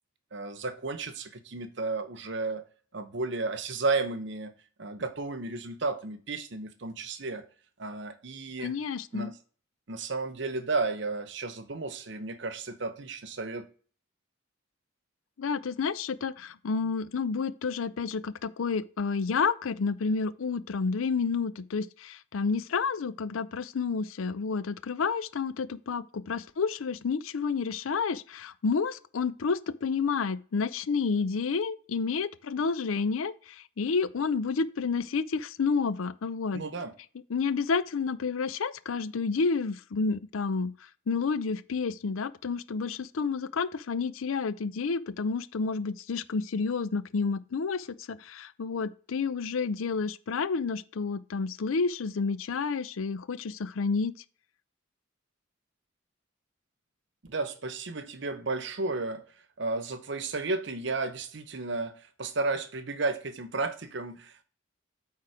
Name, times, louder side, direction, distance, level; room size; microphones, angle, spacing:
voice 1, 0.3-2.6 2.9-4.5 4.8-7.5 7.8-8.7 9.1-9.4 9.9-13.7 36.5-36.9 57.2-59.3 59.6-64.4, right 3 dB, 60° right, 0.9 m, -33 dB
voice 2, 8.6-9.3 15.4-36.6 37.3-40.7 41.1-54.1, left 5 dB, 90° left, 0.5 m, -30 dB
8.8 x 3.7 x 4.9 m
head